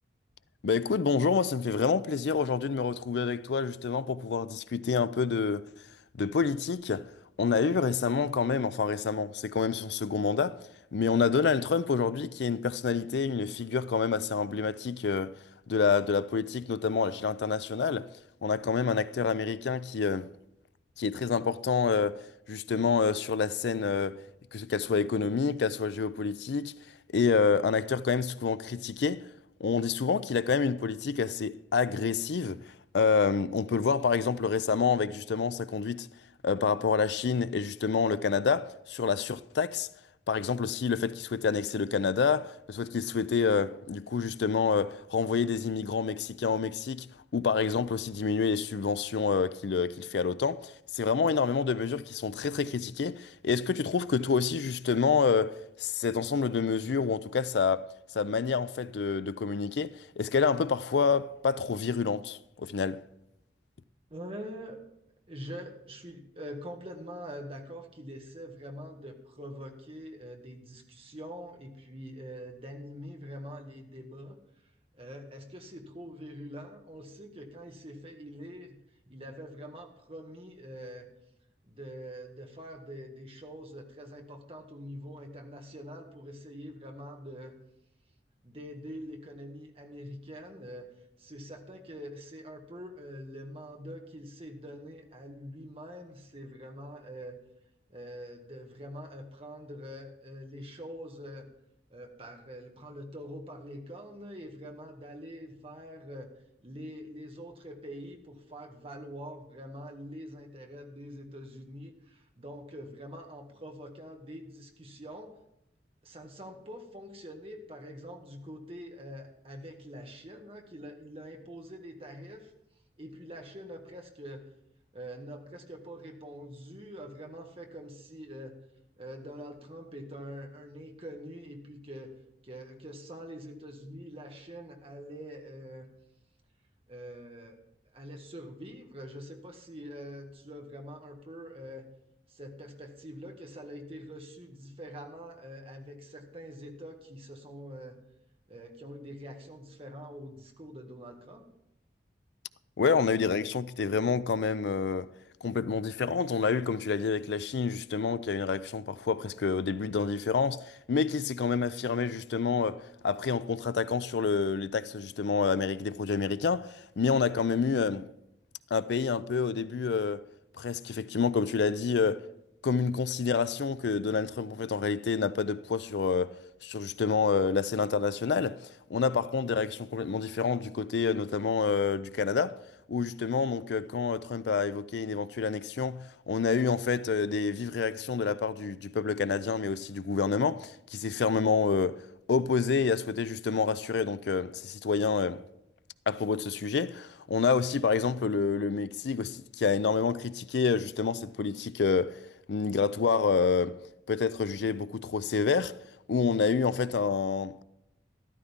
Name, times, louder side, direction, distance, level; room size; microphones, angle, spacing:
voice 1, 0.6-5.7 6.2-7.1 7.4-10.6 10.9-15.4 15.7-18.1 18.4-20.3 21.0-24.2 24.5-26.7 27.1-29.2 29.6-32.6 32.9-36.1 36.4-39.9 40.3-47.1 47.3-57.9 58.1-63.0 152.8-155.1 155.4-168.1 168.7-170.2 170.6-172.3 172.6-178.6 178.9-182.6 182.9-192.0 192.3-195.4 196.1-202.2 202.5-203.8 204.1-205.7 206.1-207.6, left 5 dB, 75° left, 0.4 m, -28 dB
voice 2, 64.1-64.8 65.3-74.4 74.9-78.8 79.1-81.1 81.6-87.6 88.4-90.9 91.2-97.4 97.9-101.5 101.9-106.3 106.6-115.4 116.0-122.5 123.0-124.5 124.9-128.6 129.0-135.9 136.9-137.6 137.9-141.9 142.3-148.0 148.5-151.5, equal, 30° right, 1.6 m, -44 dB
13.5 x 13.0 x 3.6 m
head